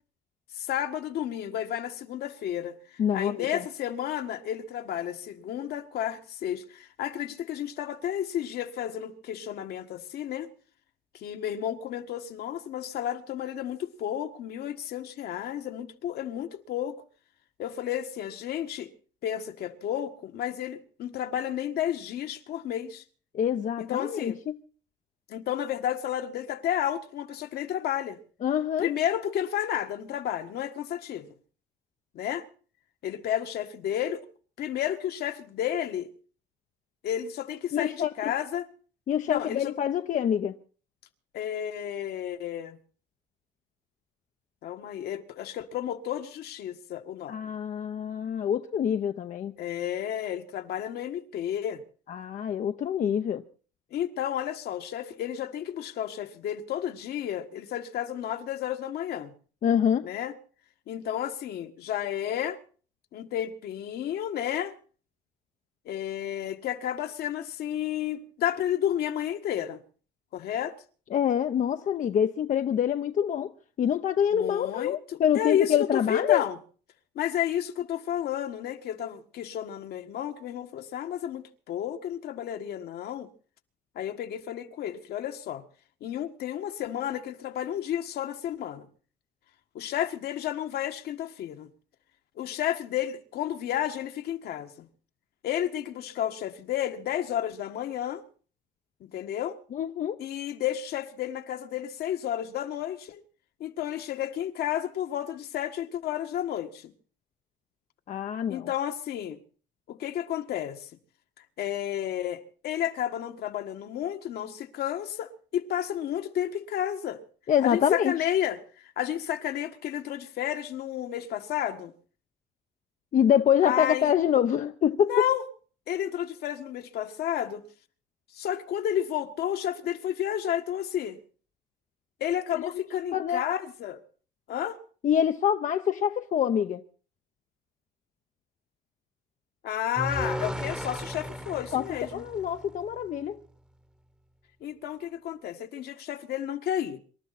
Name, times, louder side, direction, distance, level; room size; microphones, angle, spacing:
voice 1, 0.5-10.5 11.1-17.0 17.6-18.9 19.2-23.0 23.8-24.4 25.3-28.2 28.8-31.3 32.1-32.4 33.0-34.3 34.6-36.1 37.0-38.7 39.3-39.7 41.3-42.8 44.6-47.4 49.6-51.8 53.9-59.3 60.0-60.3 60.9-62.6 63.1-64.7 65.8-69.8 70.3-70.8 74.3-76.6 77.1-83.3 83.9-85.6 86.0-88.9 89.7-91.7 92.4-94.9 95.4-98.2 99.0-99.6 100.2-103.2 103.6-106.9 108.5-109.4 109.9-110.9 111.6-117.2 117.6-121.9 123.6-124.1 125.0-125.4 125.9-127.6 128.3-131.2 132.2-134.0 134.5-134.8 139.6-142.2 144.6-147.0, left 10 dB, 70° left, 1.7 m, -31 dB
voice 2, 3.0-3.6 23.3-24.5 28.4-28.9 37.7-38.1 39.1-40.5 47.3-49.5 52.1-53.4 59.6-60.1 71.1-73.5 73.8-76.4 99.7-100.2 108.1-108.7 117.5-118.1 123.1-125.2 132.6-132.7 133.1-133.5 135.0-136.8 141.7-141.8 142.1-143.4, left 9 dB, 50° left, 0.8 m, -25 dB
sound 1, 140.0-143.2, equal, 5° right, 1.2 m, -35 dB
26.5 x 12.5 x 4.2 m
cardioid pair, 110°, 17 cm